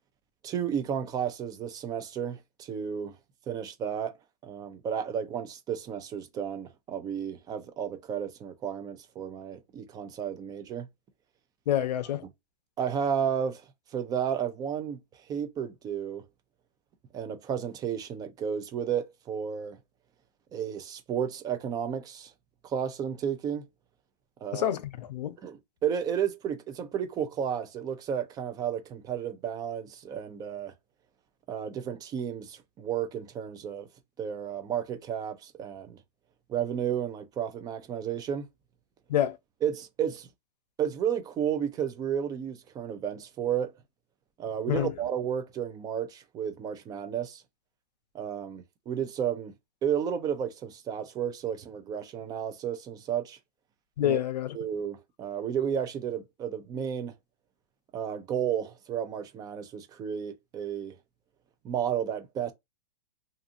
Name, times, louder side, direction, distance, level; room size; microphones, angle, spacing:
voice 1, 0.4-3.1 3.5-4.2 4.4-10.9 12.8-13.6 13.9-15.0 15.3-16.2 17.1-19.8 20.5-22.3 22.6-23.6 24.4-24.8 25.4-30.7 31.5-33.9 34.2-36.0 36.5-38.5 39.6-40.3 40.8-43.7 44.4-47.4 48.1-49.5 49.8-53.4 54.0-54.2 54.5-57.1 57.9-61.0 61.6-62.5, right 8 dB, 20° right, 0.4 m, -32 dB
voice 2, 11.7-12.2 24.5-25.4 39.1-39.4 44.7-44.9 54.0-54.6, left 11 dB, 80° left, 0.5 m, -27 dB
2.5 x 2.5 x 2.5 m
hypercardioid pair, 135°, 21 cm